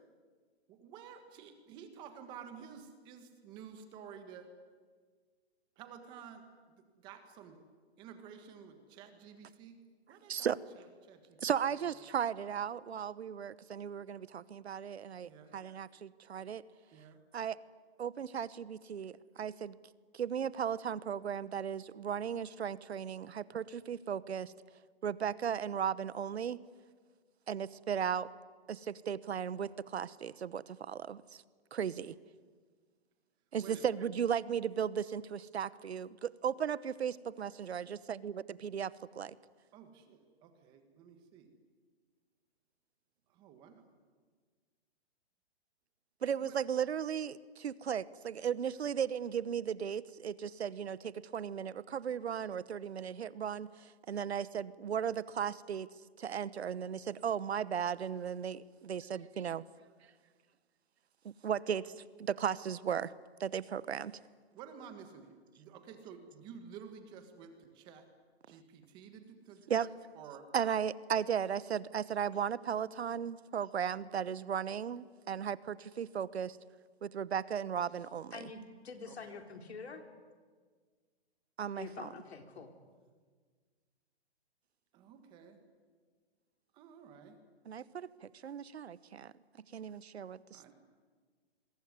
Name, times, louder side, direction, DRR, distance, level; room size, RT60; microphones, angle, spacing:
voice 1, 0.7-4.5 5.8-6.4 7.0-7.6 8.0-9.8 10.1-10.5 11.1-11.4 15.2-15.5 16.9-17.2 33.6-33.8 39.7-41.5 43.3-43.9 46.4-46.6 64.5-68.0 68.5-70.4 79.1-79.4 84.9-85.6 86.7-87.4 90.5-90.8, right 7 dB, 15° right, 7 dB, 1.6 m, -52 dB
voice 2, 11.4-16.6 17.3-17.6 18.0-19.8 20.1-24.5 25.0-26.6 27.5-28.3 28.7-31.4 31.7-32.1 33.5-39.4 46.2-55.9 56.2-59.6 61.4-61.9 62.2-63.1 63.4-64.2 69.7-69.9 70.5-76.6 77.0-78.5 81.6-82.1 87.7-89.3 89.7-90.6, right 8 dB, 75° right, 18 dB, 1.1 m, -36 dB
voice 3, 78.3-80.0 81.8-82.7, left 4 dB, 70° left, 5 dB, 4.1 m, -46 dB
27.5 x 22.5 x 9.6 m, 1.5 s
hypercardioid pair, 175°, 33 cm